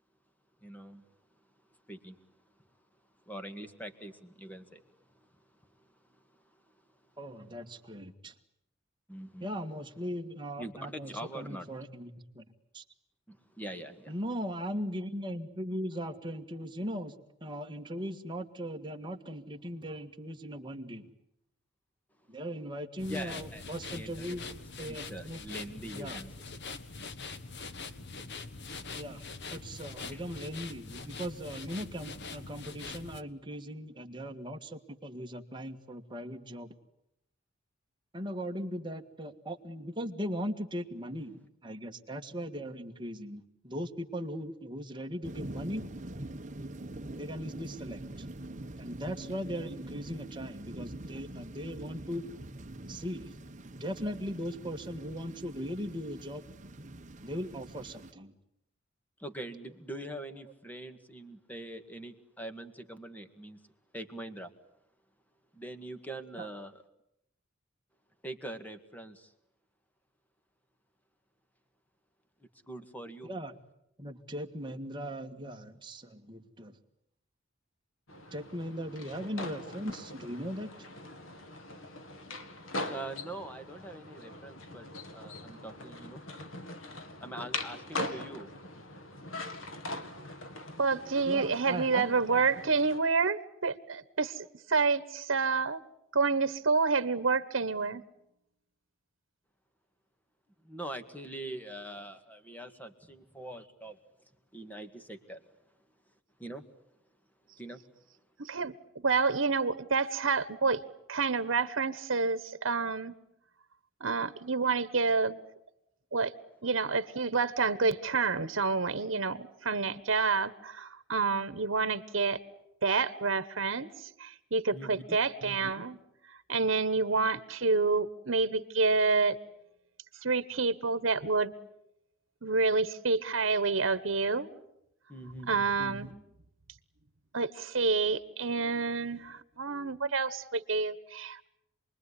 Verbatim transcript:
you know, speaking or English practicing, you can say. Oh, that's great. Hmm. Yeah, mostly uh, You got I'm a also job or coming not? for English practice. Yeah, yeah, yeah. No, I'm giving uh, interviews after interviews. You know, uh, interviews not uh, they are not completing their interviews in a one day. They are inviting Yeah, uh, first the interview. interview Uh, is uh, lengthy, you yeah, can say. yeah, it's uh, become lengthy because uh, you know com- uh, competition are increasing. And there are lots of people who is applying for a private job, and according to that, uh, uh, because they want to take money, I guess that's why they are increasing. Those people who who's ready to give money, they can easily select, and that's why they are increasing the time because they uh, they want to see. Definitely, those person who want to really do a job, they will offer something. Okay, d- do you have any friends in te- any M N C company, means Tech Mahindra? Then you can Uh, uh, take a reference. It's good for you. yeah, in a Tech Mahindra, yeah, it's uh, good. Uh, Tech Mahindra, do you have any reference? Do you know that? Uh, no, I don't have any reference, but uh, I'm talking, you know, I'm a- asking to you. Well, do Yeah, you have I you have. ever worked anywhere b- besides uh, going to school? Have you worked anywhere? No, actually, uh, we are searching for a job in I T sector. You know, Tina. Okay, well, you know that's how what kind of references um, uh, you want to give. What you know, if you left on good terms only, you know, from that job, um, you want to get that reference. You could put Mm-hmm. that down, and then you want to maybe get three people that would really speak highly of you. Mm-hmm. Um, let's see, and um, what else would they?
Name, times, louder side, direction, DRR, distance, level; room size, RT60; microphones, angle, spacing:
voice 1, 0.6-1.1 1.9-2.2 3.3-4.8 5.2-5.3 6.1-6.6 9.1-9.5 10.6-11.7 13.3-14.1 23.1-23.6 23.9-24.4 24.8-26.3 30.1-30.2 59.2-63.6 63.9-64.5 65.5-66.8 68.2-69.3 72.7-73.3 82.8-84.9 85.1-86.2 87.2-88.5 100.6-104.0 104.5-105.4 106.4-106.6 107.6-107.8 124.7-125.2 135.1-135.6, right 1 dB, 10° left, 8 dB, 1.9 m, -43 dB
voice 2, 7.2-8.3 9.4-12.4 12.7-12.8 14.1-17.2 17.4-21.1 22.3-24.5 24.8-25.4 25.9-26.2 28.9-29.2 29.5-36.7 38.1-45.8 47.2-48.3 48.8-52.2 52.9-53.3 53.7-56.4 57.2-58.3 66.4-66.5 73.2-73.5 74.0-76.7 78.3-80.9 91.3-92.1, equal, 25° right, 4 dB, 1.8 m, -39 dB
sound 1, 23.0-33.2, left 4 dB, 60° left, 1.4 m, -43 dB
sound 2, 45.2-58.1, right 1 dB, 40° right, 1.1 m, -44 dB
sound 3, 78.1-93.0, left 2 dB, 90° left, 2.0 m, -42 dB
voice 3, 90.8-95.8 96.1-98.0 108.4-108.7 109.0-110.8 111.1-113.1 114.0-115.4 116.1-116.3 116.6-122.4 122.8-123.9 124.2-126.0 126.5-129.4 130.2-131.5 132.4-134.5 135.5-136.2 137.3-141.5, right 4 dB, 75° right, 15 dB, 1.2 m, -28 dB
28.0 x 21.5 x 9.8 m, 0.81 s
head